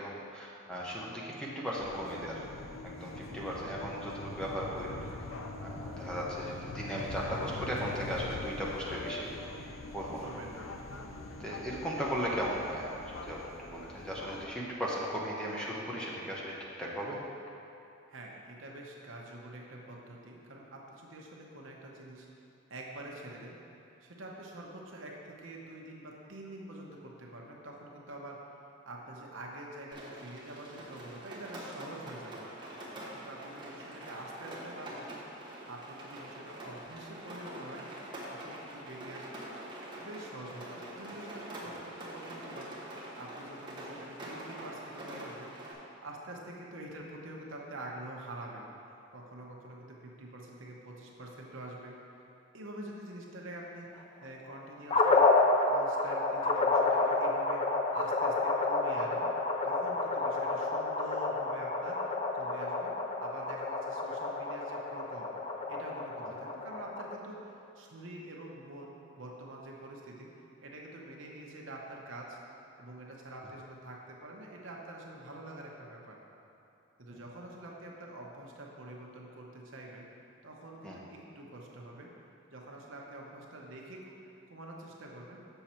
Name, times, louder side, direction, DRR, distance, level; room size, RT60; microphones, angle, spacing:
voice 1, 0.0-2.4 2.8-4.9 5.6-10.3 11.4-17.2 80.8-81.0, equal, 5° left, -5 dB, 0.9 m, -37 dB
sound 1, 1.8-14.5, left 2 dB, 75° left, 0.5 m, -43 dB
voice 2, 10.2-10.7 18.1-22.3 22.7-23.6 24.0-28.4 28.9-32.4 33.1-35.1 35.7-37.8 38.3-39.3 40.0-42.7 43.2-45.5 46.0-48.7 49.1-51.9 52.5-55.3 55.7-59.3 59.6-62.0 62.3-62.9 63.2-65.3 65.7-67.4 67.7-70.3 70.6-72.4 72.8-76.2 77.0-80.1 80.4-82.1 82.5-85.4, right 1 dB, 70° right, -2 dB, 1.0 m, -46 dB
Rain, 29.9-45.7, right 1 dB, 25° right, 1.1 m, -45 dB
sound 2, 54.9-67.2, left 2 dB, 25° left, 0.4 m, -29 dB
6.8 x 6.1 x 4.3 m, 2.8 s
head